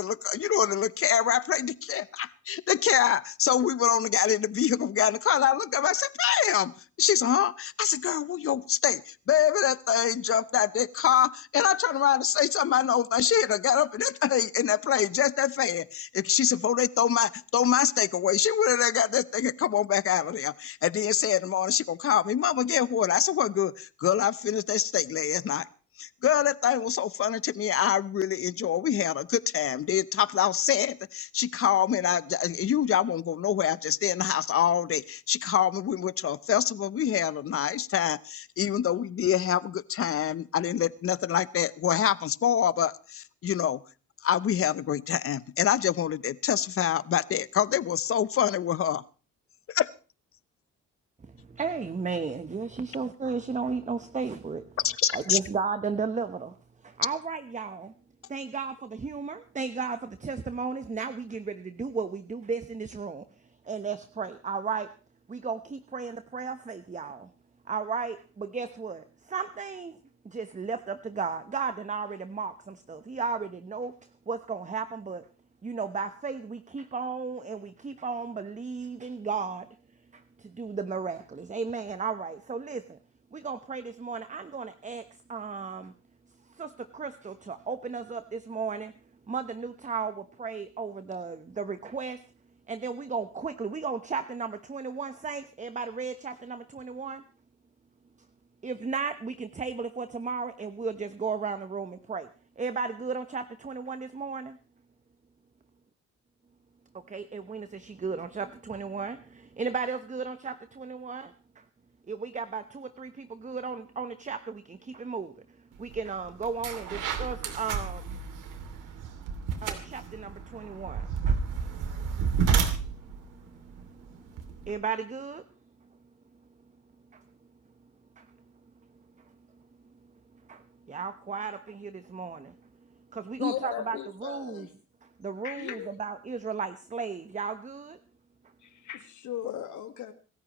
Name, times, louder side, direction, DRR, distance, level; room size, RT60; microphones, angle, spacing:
voice 1, 0.0-6.7 7.0-25.7 26.0-43.8 44.2-49.0 49.7-49.9 54.8-55.4, left 10 dB, 45° left, 18 dB, 0.7 m, -25 dB
voice 2, 51.2-54.8 55.0-56.6 56.8-57.9 58.3-64.9 65.3-67.3 67.6-70.0 70.2-75.3 75.6-79.7 80.1-83.0 83.3-85.9 86.5-88.9 89.3-92.2 92.7-97.2 98.6-102.3 102.6-104.6 106.9-111.6 112.1-118.2 119.6-125.5 127.1-127.3 128.2-128.4 129.2-129.3 129.8-129.9 130.4-132.7 133.1-134.7 135.0-138.0, right 5 dB, 25° right, 10 dB, 1.0 m, -35 dB
sound 1, 115.9-116.1 116.4-124.7, right 6 dB, 90° right, 2.7 m, -31 dB
voice 3, 133.4-134.7 135.4-135.9 138.6-140.1, left 11 dB, 75° left, 8 dB, 1.7 m, -36 dB
25.5 x 14.0 x 3.1 m, 0.35 s
cardioid pair, 90°, 30 cm